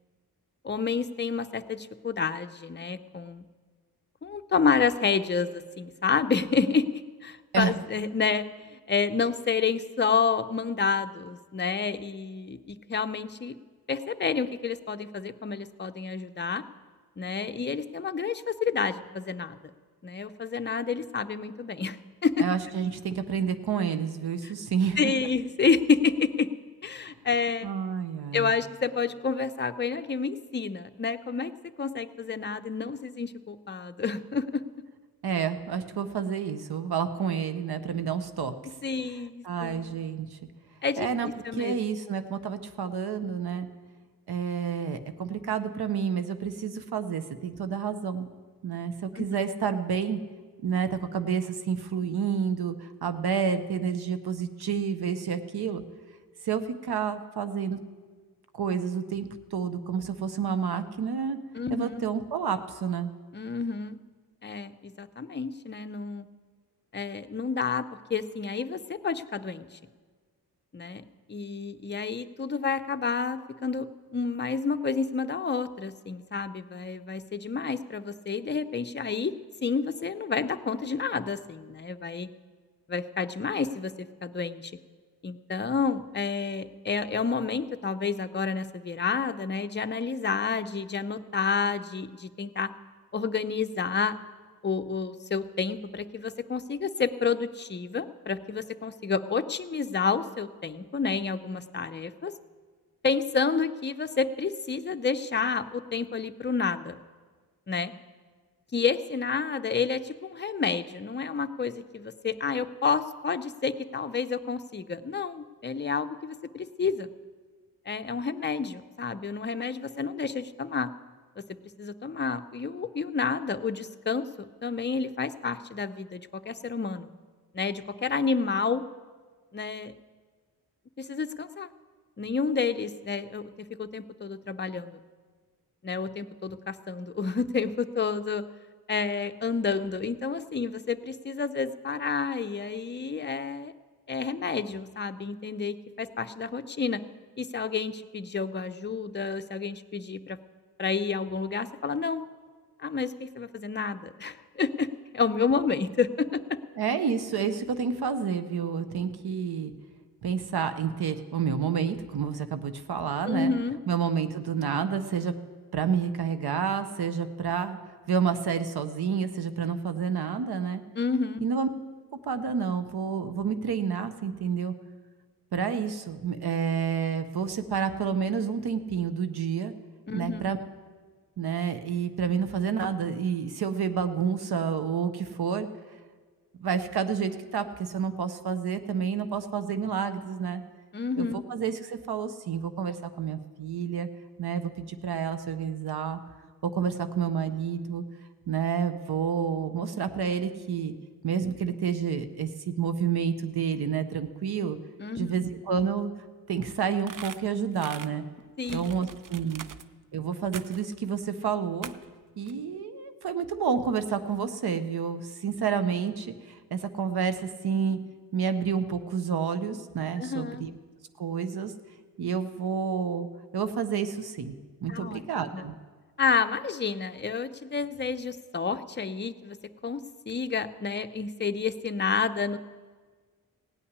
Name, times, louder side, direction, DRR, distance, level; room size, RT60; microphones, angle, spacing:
voice 1, 0.6-3.5 4.2-8.5 8.7-13.5 13.9-16.6 17.2-19.7 20.0-22.0 22.2-22.4 25.0-26.5 26.8-27.7 28.3-31.5 31.8-34.6 38.8-40.0 40.8-41.8 49.2-49.3 61.5-62.0 63.3-64.0 64.4-66.3 66.9-67.8 68.1-69.8 70.7-71.0 71.3-79.3 79.6-82.3 82.9-84.7 85.2-92.7 93.1-94.2 94.6-102.3 103.0-107.0 107.7-107.9 108.7-117.1 117.9-120.9 121.4-121.5 121.8-124.3 124.6-127.1 127.5-128.8 129.5-129.9 131.0-131.7 132.2-133.4 133.8-135.0 135.8-138.4 138.9-143.7 144.1-147.0 147.4-150.4 150.8-152.3 152.8-154.9 155.1-156.4 163.3-163.8 171.0-171.5 180.1-180.5 190.9-191.4 205.0-205.5 208.6-208.9 220.2-220.7 224.9-225.2 225.5-225.7 226.2-229.6 229.8-230.0 230.3-232.6, left 5 dB, 30° left, 9 dB, 0.5 m, -29 dB
voice 2, 22.4-25.0 27.6-28.5 35.2-38.5 39.4-40.4 41.0-41.3 41.5-43.7 44.3-48.3 48.6-50.2 50.6-55.8 56.4-57.8 58.6-61.4 61.7-63.1 156.8-159.7 160.2-163.5 163.9-165.3 165.7-167.8 168.1-170.8 171.4-171.7 172.3-174.7 175.5-179.7 180.1-180.6 181.4-185.7 186.6-190.6 191.2-194.1 194.4-196.2 196.6-198.0 198.5-200.9 201.2-204.8 205.2-206.1 206.5-208.2 208.7-209.6 210.1-211.9 212.4-218.0 218.3-220.7 221.2-221.7 222.2-223.3 223.5-224.5 224.8-225.7, right 7 dB, 80° right, 10 dB, 0.8 m, -29 dB
sound 1, 207.0-208.1 208.6-209.9 210.5-210.9 211.8-212.1 212.5-212.6, right 9 dB, 55° right, 0.5 m, -42 dB
16.5 x 5.8 x 9.5 m, 1.5 s
wide cardioid pair, 90°, 38 cm